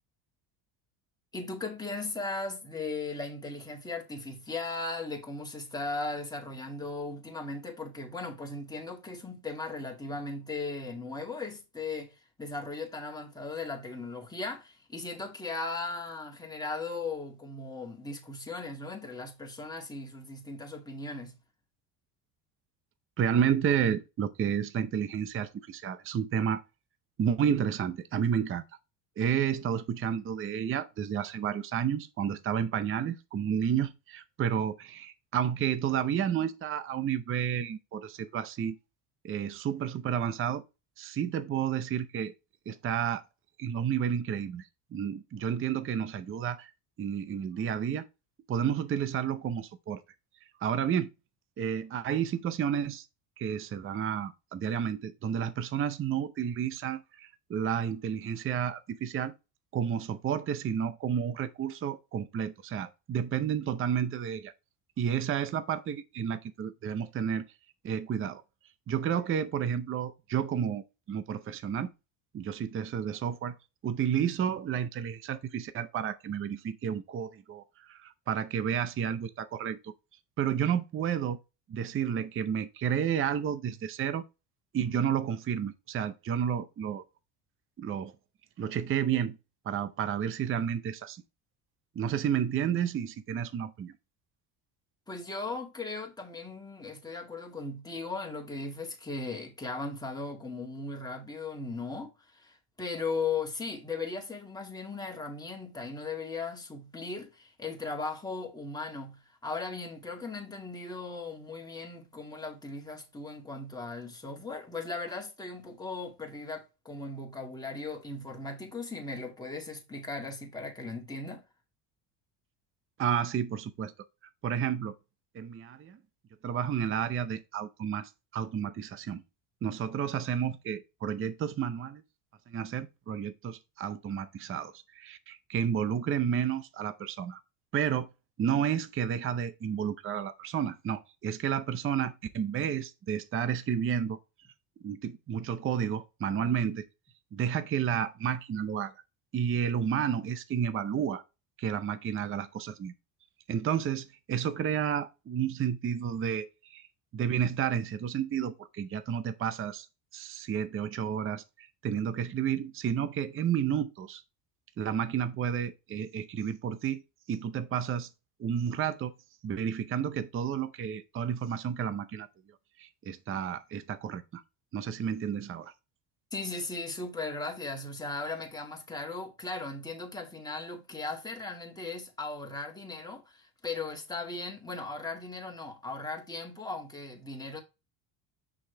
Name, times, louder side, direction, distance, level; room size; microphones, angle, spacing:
voice 1, 1.3-21.4 95.1-121.4 176.3-187.6, left 3 dB, 10° left, 2.0 m, -37 dB
voice 2, 23.2-26.6 27.2-28.6 29.2-38.8 39.2-40.6 41.0-42.3 42.7-43.2 43.6-46.7 47.0-48.0 48.5-50.0 50.6-51.1 51.6-53.1 53.4-59.3 59.7-64.5 65.0-67.5 67.8-68.4 68.9-71.9 72.3-73.6 73.8-79.9 80.4-81.4 81.7-84.2 84.7-87.0 87.8-88.1 88.6-89.4 89.7-91.2 92.0-93.9 123.0-123.9 124.4-124.9 125.3-126.0 126.4-129.2 129.6-132.0 132.5-137.4 137.7-138.1 138.4-144.2 144.8-146.9 147.3-148.9 149.3-151.2 151.6-152.9 153.5-156.9 157.1-159.9 160.1-164.2 164.8-167.0 167.3-168.1 168.4-169.1 169.4-172.3 172.8-174.4 174.7-175.7, right 8 dB, 30° right, 0.6 m, -31 dB
6.1 x 4.9 x 3.3 m
cardioid pair, 125°, 47 cm